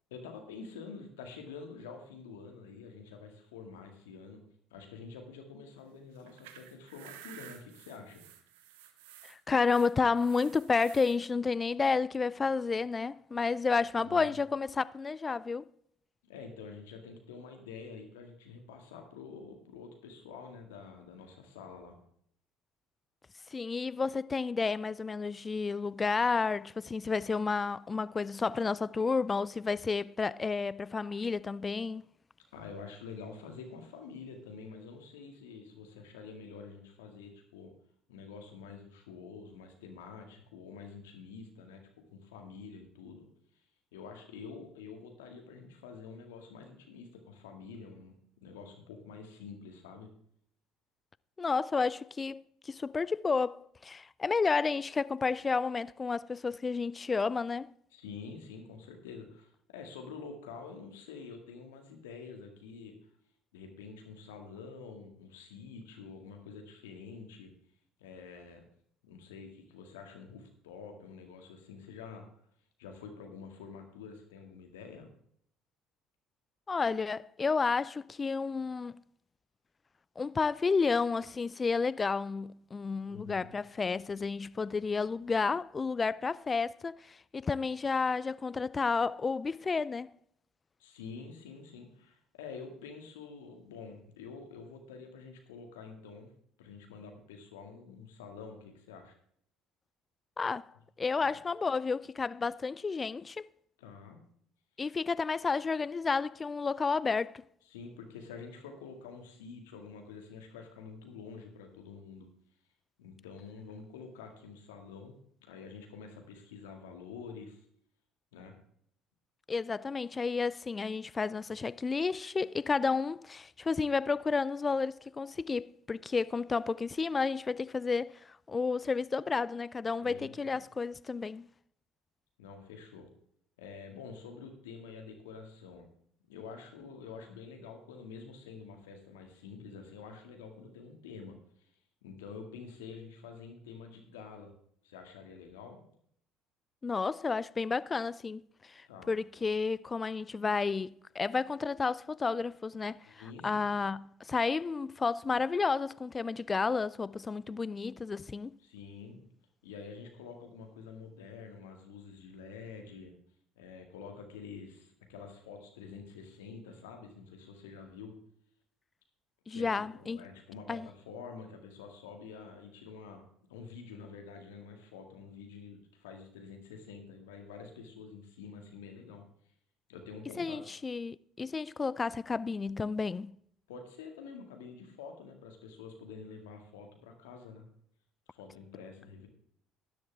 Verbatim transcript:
Eu tava pensando, tá chegando já o fim do ano aí, a gente já vai se formar esse ano. Acho que a gente já podia começar a organizar nossa festa de formatura, né? O que que você acha? Caramba, tá muito perto e a gente não tem nem ideia do que vai fazer, né? Mas eu acho uma boa a gente já começar a planejar, viu? É, então a gente já tem que ter uma ideia aí pra gente repassar pro, pro outro pessoal, né, da, da nossa sala lá. Sim, e você tem ideia mais ou menos de lugar? Tipo assim, se vai ser uma, uma coisa só pra nossa turma ou se vai ser pra, é, pra família também? Ah, eu acho legal fazer com a família também, mas eu não sei se, se você acharia melhor a gente fazer, tipo, um negócio mais luxuoso, mais temático, ou mais intimista, né? Tipo, com família e tudo. Eu acho, eu, eu votaria pra gente fazer um negócio mais intimista com a família, um negócio um pouco mais simples, sabe? Nossa, eu acho que, que super de boa. É melhor a gente quer compartilhar o momento com as pessoas que a gente ama, né? Sim, sim, com certeza. É, sobre o local, eu não sei, eu tenho umas ideias aqui, de repente um salão, um sítio, alguma coisa diferente. É, não sei o que que você acha, um rooftop, um negócio assim. Você já, já foi para alguma formatura? Você tem alguma ideia? Olha, eu acho que um, um pavilhão, assim, seria legal, um, um lugar Uhum. para festas. A gente poderia alugar o lugar para festa e também já, já contratar o buffet, né? Sim, sim, sim. É, eu penso, bom, eu, eu votaria pra gente colocar então, pra gente mandar pro pessoal um, um salão, o que que você acha? Ah, eu acho uma boa, viu? Que cabe bastante gente Tá. e fica até mais fácil de organizar do que um local aberto. Sim, porque se a gente for colocar um sítio, alguma coisa assim, acho que vai ficar muito longe pra todo mundo. Então, vamos colocar aqui um salão, aí a gente começa a pesquisar valores, né? Exatamente. Aí, assim, a gente faz nossa checklist e cada um, tipo assim, vai procurando os valores que conseguir. Porque, como tá um pouco em cima, a gente vai ter que fazer o serviço dobrado, né? Cada um vai ter Sim, que olhar sim. as coisas também. Não, fechou. É, bom, sobre o tema e a decoração, eu acho, eu acho bem legal quando, mesmo sendo uma festa mais simples, assim, eu acho legal quando tem um tema. Então eu pensei a gente fazer em tema de gala. Você acharia legal? Nossa, eu acho bem bacana, assim. Tá. Porque como a gente vai, é, vai contratar os fotógrafos, né? Sim, sim. Ah, sair fotos maravilhosas com tema de gala, as roupas são muito bonitas, assim. Sim. E aí a gente coloca alguma coisa moderna, umas luzes de L E D, é, coloca aqueles, aquelas fotos trezentos e sessenta, sabe? Não sei se você já viu. Que é Já. tipo, E- é tipo uma ai, plataforma que a pessoa sobe a- e tira uma, é um vídeo, na verdade, né? Não é foto, é um vídeo que faz de trezentos e sessenta e vai várias pessoas em cima, assim, bem legal. Eu tenho um E se a contato. gente, e se a gente colocasse a cabine também? Pode ser também uma cabine de foto, né? Para as pessoas poderem levar a foto para casa, né? Foto impressa.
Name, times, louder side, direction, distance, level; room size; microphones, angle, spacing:
voice 1, 0.1-4.4 4.7-8.2 14.0-14.4 16.2-22.0 32.5-37.7 38.1-43.3 43.9-48.2 48.4-50.1 57.9-62.9 63.5-67.5 68.0-68.7 69.0-72.3 72.8-75.1 83.1-83.5 90.8-96.3 96.6-99.2 101.2-101.4 103.8-104.2 107.6-112.3 113.0-115.1 115.4-117.6 118.3-118.6 130.0-130.6 132.4-133.1 133.6-135.9 136.3-141.7 142.0-144.5 144.8-145.8 148.9-149.1 153.1-153.6 158.6-159.2 159.6-163.1 163.6-168.2 169.5-173.2 173.5-179.2 179.9-180.6 183.7-187.7 188.3-189.3, left 5 dB, 80° left, 2.0 m, -47 dB
sound 1, 6.2-11.2, right 10 dB, 75° right, 1.1 m, -53 dB
voice 2, 9.2-15.6 23.5-32.1 51.4-57.7 76.7-79.0 80.2-90.1 100.4-100.7 101.0-103.5 104.8-107.4 119.5-131.5 146.8-153.1 153.4-158.5 169.5-170.2 170.7-170.9 180.4-183.3, left 4 dB, 30° left, 0.4 m, -31 dB
13.0 x 10.5 x 3.5 m
hypercardioid pair, 60°, 0 cm